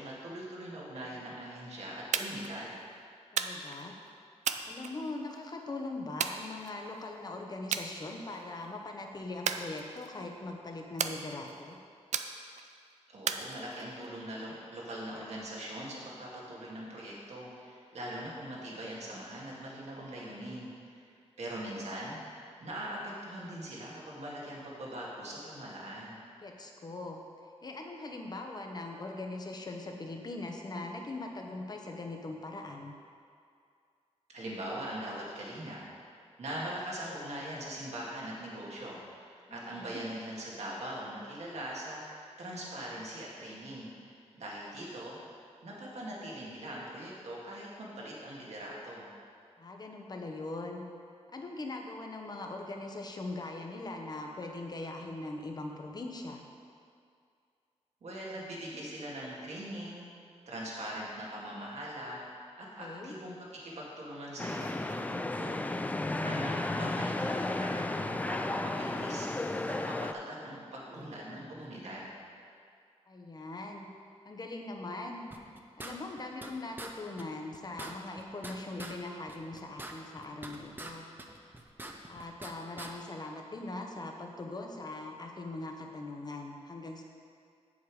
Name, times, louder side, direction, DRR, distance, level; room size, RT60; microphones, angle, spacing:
voice 1, 0.0-2.8 13.1-20.7 21.0-21.1 21.4-26.2 34.3-36.0 36.4-45.2 45.6-49.1 58.0-60.1 60.5-65.6 66.2-72.1, right 1 dB, 70° right, -5 dB, 2.0 m, -41 dB
sound 1, 2.1-2.5 3.4-3.8 4.5-5.4 6.2-7.0 7.7-7.9 8.3-8.7 9.5-10.2 11.0-11.6 12.1-12.7 13.3-14.1, right 7 dB, 90° right, 0.4 m, -35 dB
voice 2, 3.3-4.0 4.6-11.8 26.4-27.2 27.6-32.9 39.5-40.0 49.6-50.8 51.3-56.4 62.6-63.1 73.1-73.9 74.2-75.3 75.8-81.1 82.1-87.0, left 2 dB, 35° left, 2 dB, 0.9 m, -41 dB
sound 2, 64.4-70.1, left 2 dB, 15° left, 0.3 m, -33 dB
sound 3, 75.3-76.5 76.8-76.9 77.2-77.3 77.5-79.0 79.3-80.9 81.2-82.5 82.8-82.9, right 2 dB, 15° right, 0.7 m, -44 dB
8.0 x 7.3 x 4.8 m, 2.3 s
wide cardioid pair, 120°, 12 cm